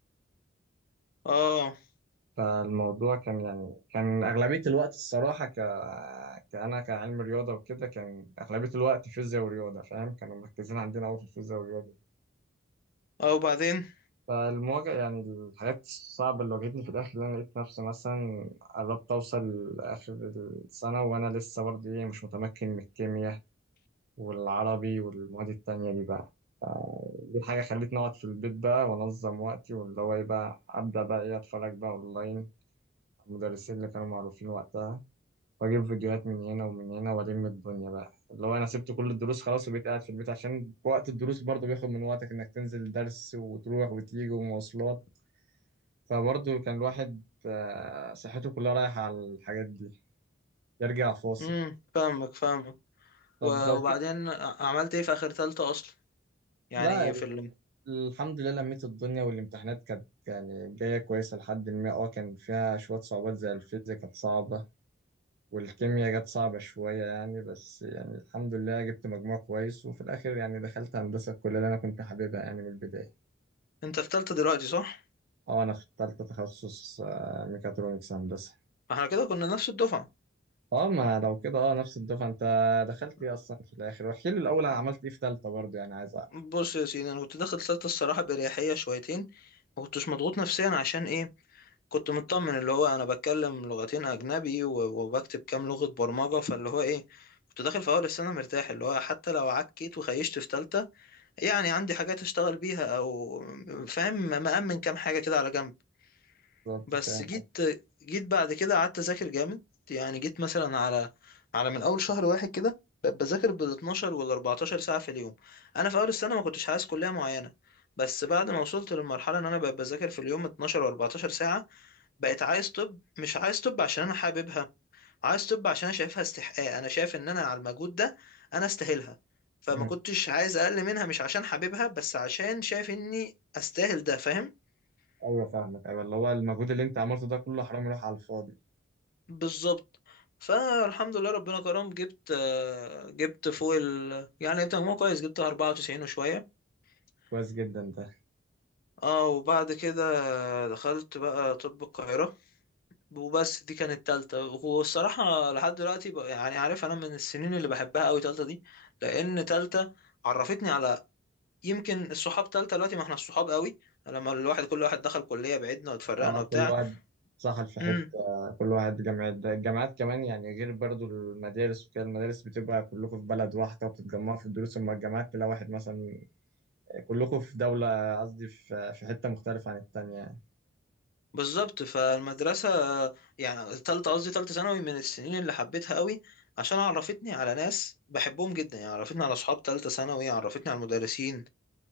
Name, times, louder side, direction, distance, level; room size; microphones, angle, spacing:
voice 1, 1.2-1.8 13.2-13.9 51.4-52.7 53.4-55.9 56.7-57.5 73.8-75.0 78.9-80.1 86.3-89.3 89.8-91.3 91.9-97.3 97.6-100.9 101.4-105.7 106.9-107.8 108.0-109.6 109.9-111.1 111.5-112.7 113.0-117.5 118.0-121.6 122.2-124.7 125.2-129.1 129.7-134.5 139.3-139.8 140.1-146.4 149.0-152.3 153.1-159.9 160.2-161.0 161.6-163.7 164.1-166.7 167.8-168.1 181.3-183.1 183.4-186.2 186.6-191.5, left 5 dB, 50° left, 0.5 m, -30 dB
voice 2, 2.4-11.8 14.3-23.4 24.2-26.2 26.6-32.5 33.3-35.0 35.6-45.0 46.1-49.9 50.8-51.5 53.4-53.8 56.8-57.2 57.9-64.6 65.5-73.1 75.5-78.5 80.7-83.5 83.8-86.3 106.7-107.3 129.7-129.9 135.2-138.5 147.3-148.1 166.2-166.9 167.4-176.2 176.9-180.4, right 4 dB, 55° right, 0.4 m, -32 dB
2.6 x 2.3 x 2.9 m
head